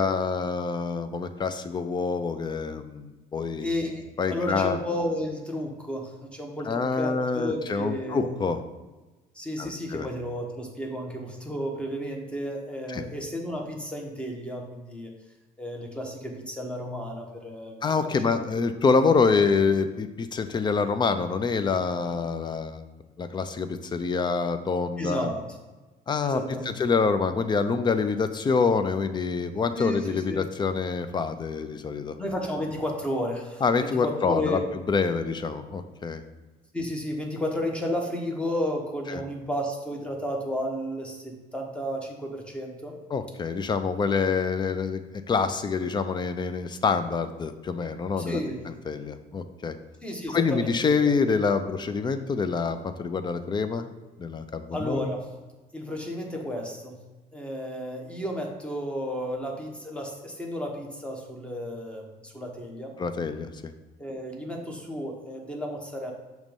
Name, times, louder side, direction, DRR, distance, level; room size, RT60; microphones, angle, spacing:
voice 1, 0.0-3.7 4.2-4.8 6.7-8.6 9.6-10.1 12.9-13.0 17.8-22.8 23.2-25.3 26.1-32.2 33.6-34.6 34.9-36.2 39.1-39.2 43.1-48.4 48.7-49.7 50.3-53.9 54.2-55.1 63.0-63.7, left 5 dB, 25° left, 10 dB, 0.5 m, -26 dB
voice 2, 3.6-4.0 4.3-8.3 9.3-15.1 15.6-17.8 25.0-25.4 26.2-26.8 29.8-30.4 32.2-34.6 36.7-42.9 48.2-48.6 50.0-51.1 54.7-55.3 55.7-57.0 57.3-62.9 64.0-66.1, equal, 5° left, 1 dB, 1.1 m, -32 dB
6.4 x 3.1 x 5.3 m, 1.2 s
cardioid pair, 110°, 17 cm